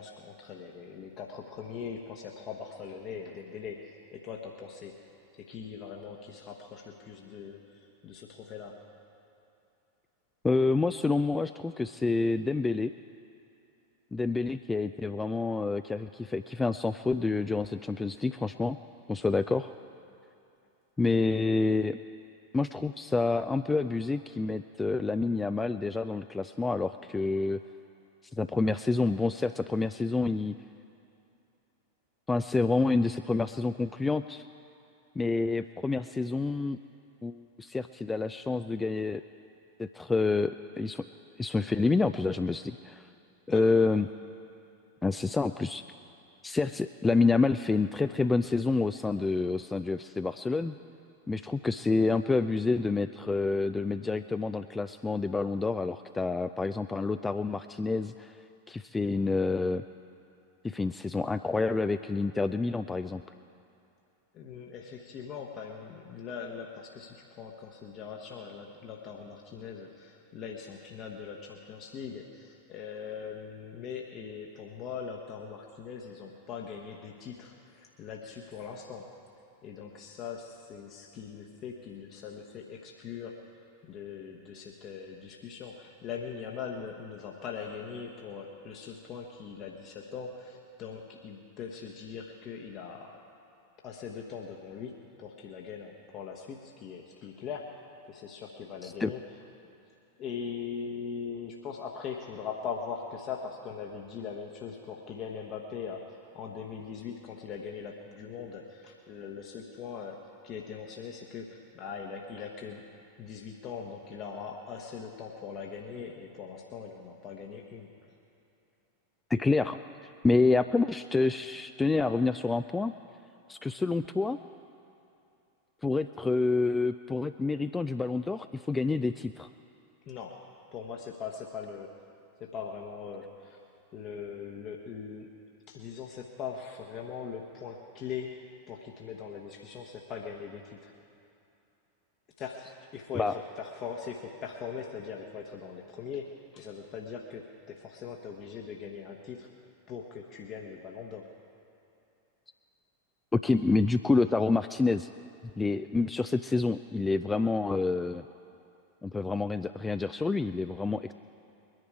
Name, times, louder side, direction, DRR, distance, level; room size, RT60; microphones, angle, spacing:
voice 1, 0.0-5.0 5.4-8.9 43.5-43.8 64.3-79.2 79.6-83.5 83.9-93.2 93.8-99.4 100.2-112.9 113.2-117.9 130.1-132.0 132.4-133.6 133.9-135.3 135.7-140.9 142.4-149.5 149.9-151.3, left 6 dB, 35° left, 0 dB, 1.1 m, -41 dB
voice 2, 10.4-12.9 14.1-18.8 19.1-19.7 21.0-22.0 22.5-27.6 28.4-30.5 32.3-34.5 35.2-36.8 37.2-39.2 39.8-41.1 41.4-43.1 43.5-44.1 45.0-45.8 46.4-50.7 51.3-58.4 58.7-59.8 60.6-63.2 98.8-99.1 119.3-119.8 120.2-122.9 123.5-124.4 125.8-129.5 143.1-143.3 153.3-155.1 155.6-158.2 159.0-161.1, left 3 dB, 10° left, 9 dB, 0.3 m, -28 dB
21.5 x 10.5 x 4.8 m, 2.7 s
figure-of-eight pair, 90°, 0 cm